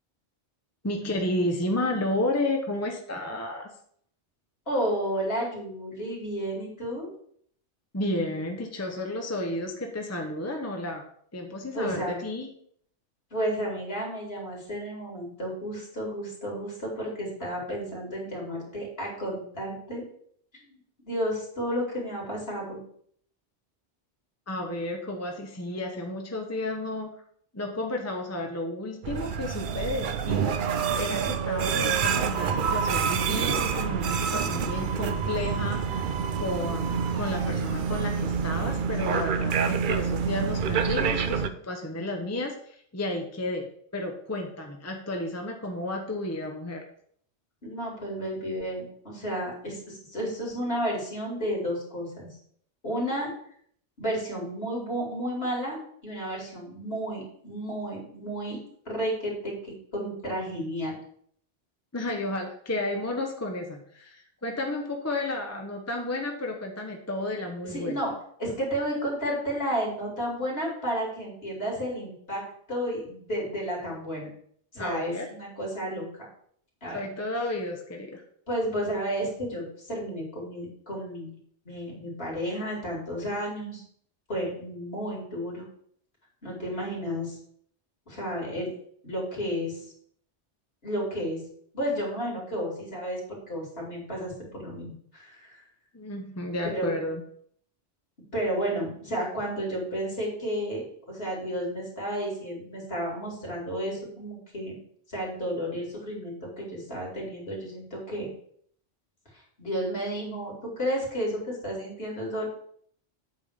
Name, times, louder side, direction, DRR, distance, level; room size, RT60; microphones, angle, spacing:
voice 1, 0.8-3.7 7.9-11.0 11.3-12.5 24.5-27.1 27.5-30.6 30.9-36.1 36.4-46.8 61.9-68.0 74.7-75.3 76.9-78.2 95.9-97.2, left 1 dB, 15° left, 2 dB, 0.8 m, -32 dB
voice 2, 4.7-7.1 11.7-12.2 13.3-20.1 20.5-20.8 21.0-22.8 47.6-52.4 52.8-53.3 54.0-58.6 58.8-60.9 67.6-68.1 68.4-72.4 72.7-74.3 74.7-76.3 76.8-77.0 78.5-81.3 81.6-83.8 84.3-85.7 86.4-87.4 88.1-88.7 89.0-89.8 90.8-91.4 91.7-95.6 96.7-97.0 98.3-104.8 105.1-108.3 109.3-112.5, equal, 60° left, -3 dB, 3.1 m, -32 dB
sound 1, 29.0-41.5, right 6 dB, 55° right, 0.6 m, -27 dB
8.2 x 3.6 x 6.5 m, 0.64 s
omnidirectional pair, 1.2 m